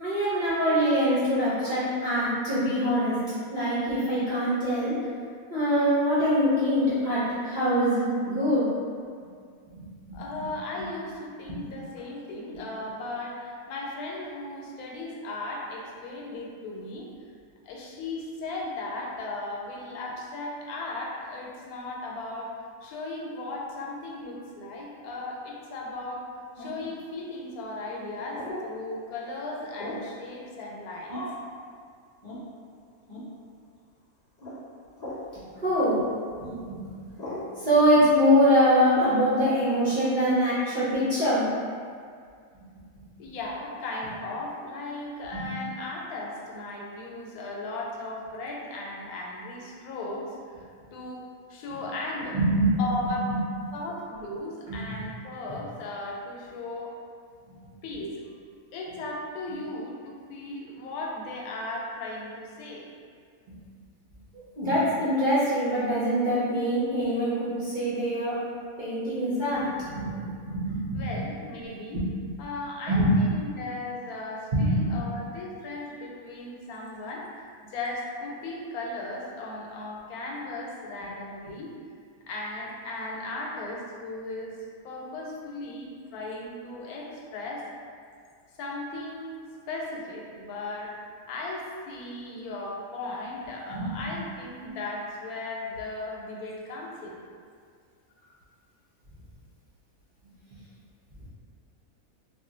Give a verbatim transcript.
I have never really understood abstract art, to be honest. Like, if I can't tell uh, what I'm looking at, how is it good? Uh, I used to think the same thing, uh, but my friend who studies art explained it to me. She said that uh, will abstract art, it's not about showing what something looks like, uh, it's about showing feelings or ideas through colors and shapes and lines. Oh, so it's more uh, about the emotion than the actual picture. Yeah, kind of like an artist might use uh, lots of red and angry strokes to show anger, or soft blues and curves uh, to show peace. It's up to you to feel what they are trying to say. That's interesting, but doesn't that mean anyone could say their painting is art? Well, maybe. Uh, I think there's uh, still a difference between someone just putting colors on a canvas randomly and an artist who is purposefully trying to express something specific. But I see your point. Uh, I think that's where the debate comes in.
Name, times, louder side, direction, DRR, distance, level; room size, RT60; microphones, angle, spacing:
voice 1, 0.0-3.1 3.5-4.9 5.5-8.6 9.7-10.2 35.6-36.0 36.6-36.9 37.3-37.4 37.6-41.4 45.4-45.5 52.3-52.7 53.0-53.1 54.7-54.8 64.6-68.4 68.8-71.1 71.9-72.0 72.9-73.1 74.5-74.9 93.7-93.9, equal, 50° right, -11 dB, 0.6 m, -24 dB
voice 2, 10.1-17.3 17.6-22.5 22.8-26.3 26.6-31.2 43.2-51.2 51.5-52.4 52.8-53.3 53.7-56.9 57.8-58.2 58.7-62.9 70.9-72.0 72.4-81.7 82.3-84.6 84.8-87.6 88.6-90.9 91.3-97.2 98.2-98.3, left 2 dB, 85° left, -2 dB, 1.1 m, -36 dB
sound 1, 26.6-26.9 28.3-28.7 29.8-30.1 31.1-31.4 32.2-32.4 33.1-33.3 34.4-34.6 35.0-35.2 36.4-36.6 37.2-37.5 38.9-39.2, left 1 dB, 15° left, 1.0 m, -36 dB
2.5 x 2.1 x 3.7 m, 2.1 s
omnidirectional pair, 1.5 m